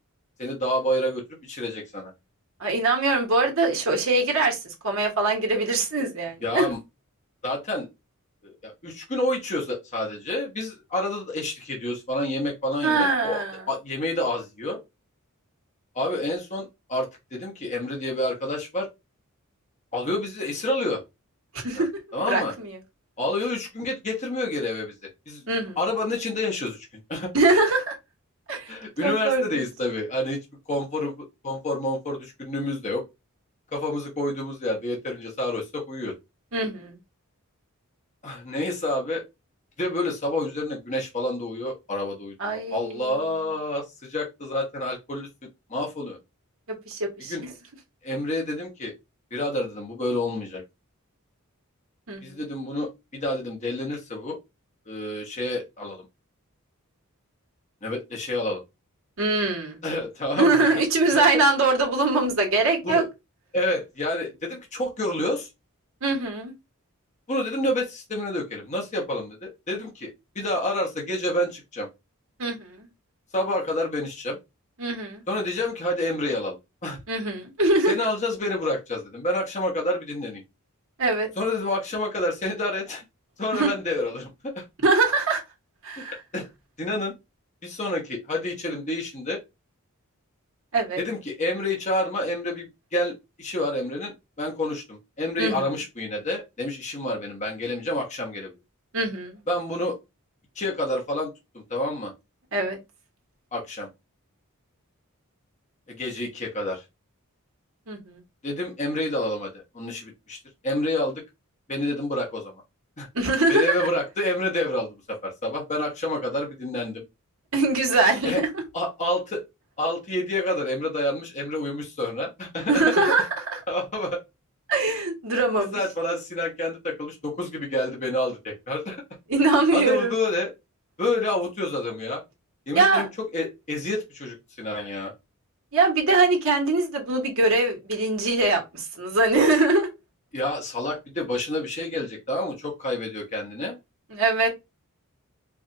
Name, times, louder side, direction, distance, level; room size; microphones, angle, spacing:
voice 1, 0.4-1.2 1.5-2.1 6.4-6.8 7.4-7.9 8.4-14.8 15.9-18.9 19.9-21.0 21.7-21.8 22.1-22.5 23.2-24.9 25.3-25.4 25.8-27.3 28.7-30.4 30.7-33.0 33.7-36.1 38.2-39.2 39.8-45.3 45.7-46.2 47.3-47.4 48.0-48.9 49.3-50.6 52.2-54.4 54.9-56.0 57.8-58.6 59.8-60.7 61.1-61.2 62.8-63.1 63.5-65.5 67.3-70.1 70.3-71.9 73.3-74.4 75.3-76.6 76.8-77.0 77.9-80.4 81.4-83.0 83.4-84.6 86.1-86.5 86.8-87.1 87.6-89.4 91.0-98.5 99.5-100.0 100.5-102.1 103.5-103.9 105.9-106.8 108.4-110.4 110.6-111.2 111.7-112.5 113.0-113.1 113.5-117.0 118.2-118.4 118.7-119.4 119.8-123.1 123.7-124.2 125.7-129.0 129.7-130.5 131.0-132.2 132.7-135.1 140.3-143.8, left 1 dB, 30° left, 1.1 m, -28 dB
voice 2, 2.6-4.6 4.8-6.7 12.8-13.6 21.6-21.9 22.3-22.8 25.5-25.8 27.3-28.0 28.5-28.7 29.0-29.7 36.5-37.0 42.4-43.2 46.7-47.3 52.1-52.4 59.2-59.8 60.4-63.0 66.0-66.5 72.4-72.9 74.8-75.2 77.1-77.9 81.0-81.3 83.5-83.7 84.8-85.4 85.8-86.1 90.7-91.0 95.4-95.7 98.9-99.4 102.5-102.8 107.9-108.2 113.1-113.9 117.5-118.5 122.7-123.6 124.7-125.8 129.3-130.1 132.7-133.1 135.7-139.9 144.1-144.5, right 3 dB, 60° right, 1.4 m, -22 dB
4.7 x 2.6 x 2.7 m
head